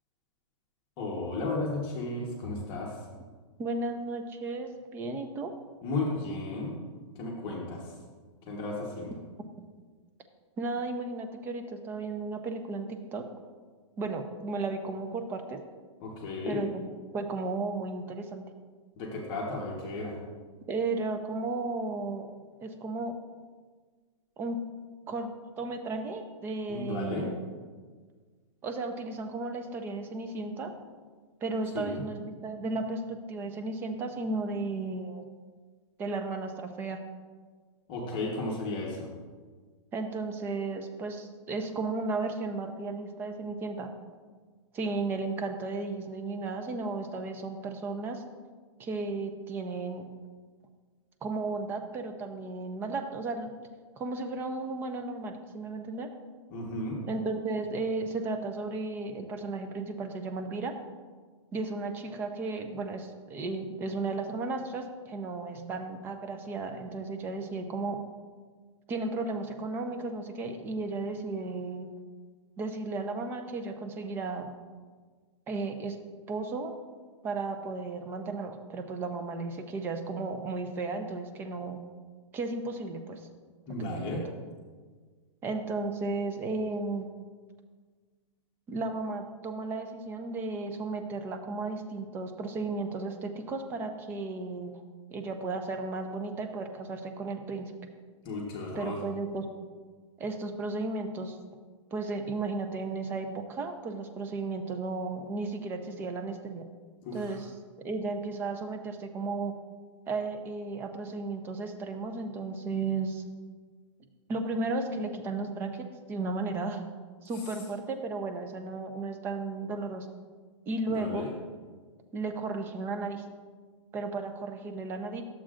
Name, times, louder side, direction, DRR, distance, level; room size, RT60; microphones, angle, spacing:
voice 1, 1.0-2.9 5.8-6.8 7.2-7.8 8.5-9.1 16.0-16.6 19.0-20.2 26.7-27.3 31.7-32.0 37.9-39.1 56.5-57.0 83.7-84.2 98.2-99.0 107.0-107.2 120.9-121.3, left 2 dB, 30° left, -2 dB, 1.2 m, -34 dB
voice 2, 3.6-5.5 10.6-13.3 14.0-15.6 16.5-18.4 20.7-22.3 22.6-23.1 24.4-24.6 25.1-27.5 28.6-30.7 31.4-35.3 36.0-37.0 39.9-43.9 44.7-48.2 48.8-50.1 51.2-53.5 54.0-56.1 57.1-60.8 61.5-68.0 68.9-71.9 72.6-74.5 75.5-76.0 76.3-76.8 77.2-81.8 82.3-83.2 83.8-84.4 85.4-87.1 88.7-94.8 95.1-97.7 98.7-99.5 100.2-101.4 101.9-106.7 107.1-107.6 107.8-109.5 110.1-113.2 114.3-116.8 117.2-120.1 120.7-121.3 122.1-123.2 123.9-125.2, right 3 dB, 15° right, 6 dB, 0.4 m, -34 dB
11.5 x 7.4 x 2.5 m, 1.5 s
hypercardioid pair, 160°, 16 cm